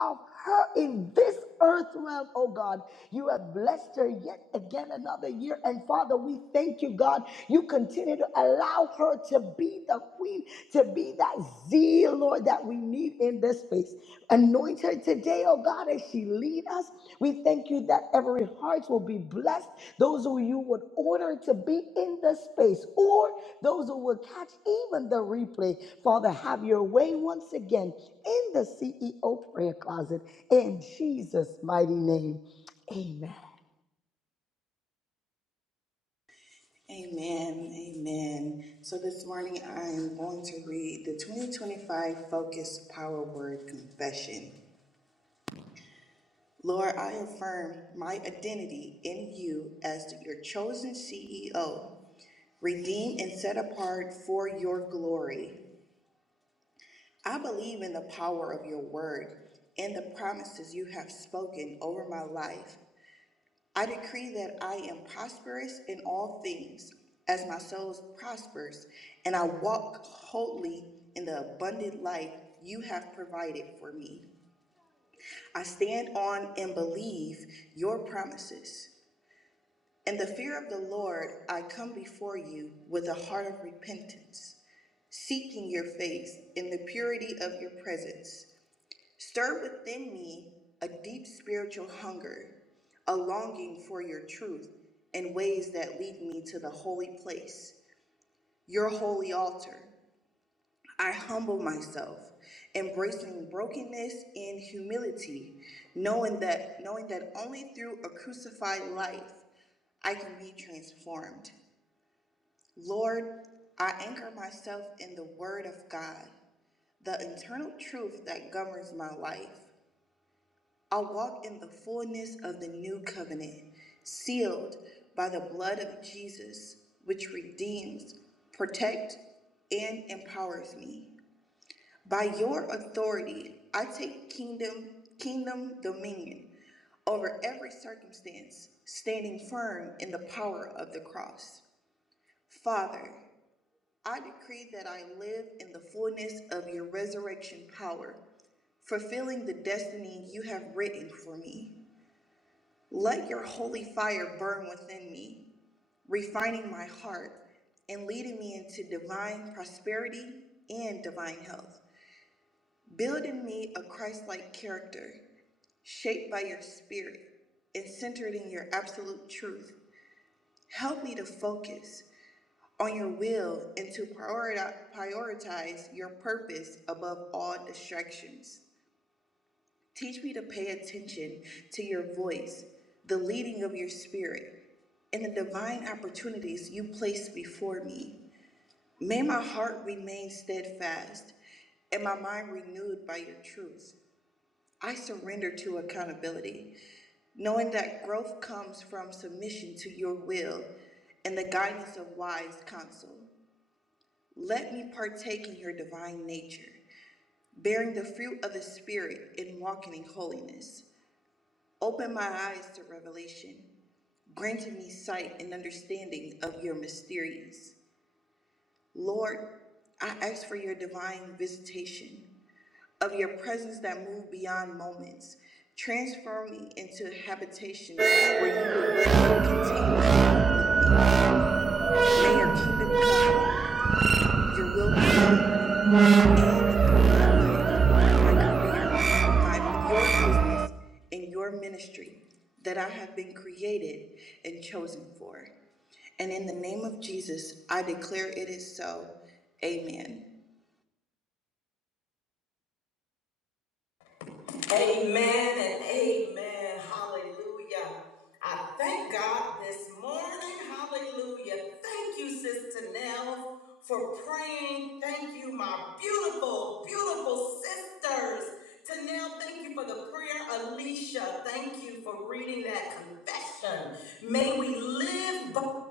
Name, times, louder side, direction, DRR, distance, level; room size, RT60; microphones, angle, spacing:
voice 1, 0.0-32.4 32.9-33.5, left 5 dB, 35° left, 14 dB, 0.9 m, -28 dB
voice 2, 36.3-36.6 36.9-44.5 45.8-46.0 46.6-51.9 52.2-55.6 56.8-59.3 59.8-62.8 63.0-63.2 63.7-66.9 67.3-70.8 71.2-72.3 72.6-74.2 75.2-78.9 80.0-88.4 89.2-90.4 90.8-92.5 93.1-94.6 95.1-97.7 98.7-99.9 100.8-109.2 110.0-111.5 112.8-113.2 113.8-116.3 117.0-119.5 120.9-126.7 127.0-128.0 128.5-129.0 129.7-131.0 131.8-134.9 135.2-141.6 142.6-143.2 144.0-148.2 148.9-151.7 152.9-155.4 156.1-157.3 157.9-160.4 160.7-161.7 162.0-162.3 162.9-165.2 165.8-167.2 167.7-170.1 170.7-172.4 172.8-178.6 179.9-182.6 183.0-184.4 185.1-188.1 189.0-193.9 194.8-201.0 201.2-203.3 204.4-207.1 207.6-210.8 211.8-213.6 214.3-217.7 218.9-219.4 220.0-222.2 222.7-231.0 232.2-233.4 234.5-235.5 236.4-237.7 238.1-238.9 239.3-240.6 241.1-242.2 242.6-245.5 245.9-250.2, equal, 5° left, 3 dB, 4.3 m, -36 dB
sound 1, 228.0-240.7, right 5 dB, 30° right, 1.2 m, -22 dB
voice 3, 254.2-257.9 258.4-263.4 263.8-275.6, left 5 dB, 80° left, 4 dB, 7.6 m, -33 dB
19.5 x 19.0 x 10.0 m, 0.95 s
hypercardioid pair, 70°, 0 cm